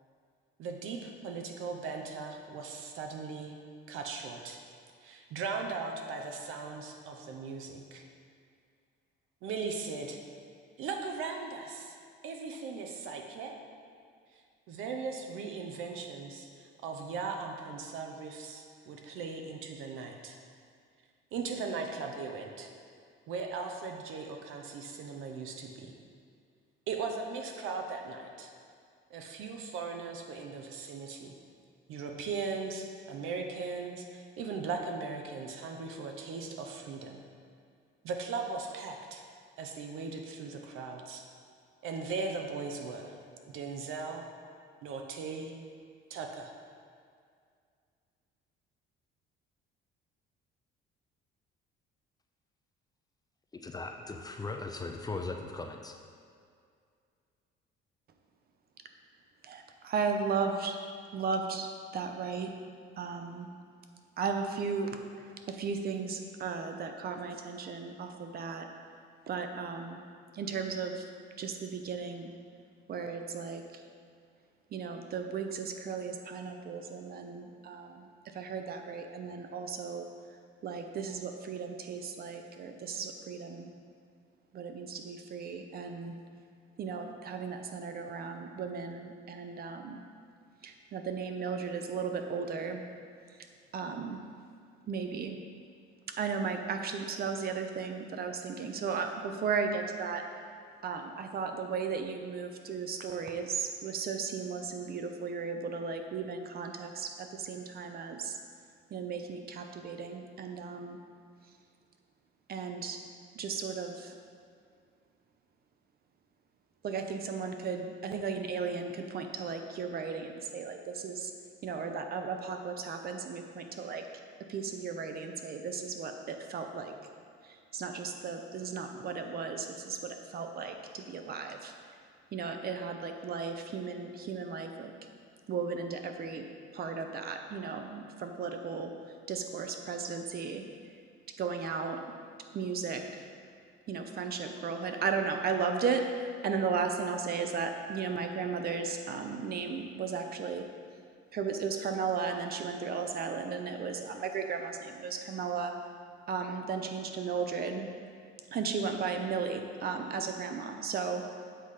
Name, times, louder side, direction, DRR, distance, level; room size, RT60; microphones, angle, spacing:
voice 1, 0.6-3.6 3.9-4.6 5.0-8.1 9.4-10.2 10.8-12.0 12.2-13.6 14.3-14.4 14.7-20.4 21.3-22.7 23.3-25.9 26.9-28.5 29.1-31.3 31.9-37.2 38.0-39.2 39.6-41.2 41.8-43.2 43.5-44.3 44.8-45.5 46.1-46.5, right 4 dB, 80° right, 3 dB, 0.9 m, -38 dB
voice 2, 53.5-56.0, left 3 dB, 20° left, 4 dB, 0.5 m, -38 dB
voice 3, 59.4-60.8 61.1-62.5 63.0-63.5 64.2-65.0 65.5-68.7 69.3-70.0 70.3-71.0 71.4-72.3 72.9-73.8 74.7-80.1 80.6-83.7 84.5-86.2 86.8-90.0 90.6-92.8 93.7-94.2 94.9-95.4 96.2-100.2 100.8-108.4 108.9-111.0 112.5-113.0 113.3-114.1 116.8-121.3 121.6-124.0 124.5-126.9 127.4-131.7 132.3-134.9 135.5-136.5 136.7-138.9 139.3-140.6 141.4-142.0 142.5-143.0 143.9-150.6 151.3-155.7 156.3-157.9 158.5-161.2, right 5 dB, 45° right, 5 dB, 0.7 m, -35 dB
7.7 x 4.1 x 4.9 m, 2.2 s
cardioid pair, 115°, 21 cm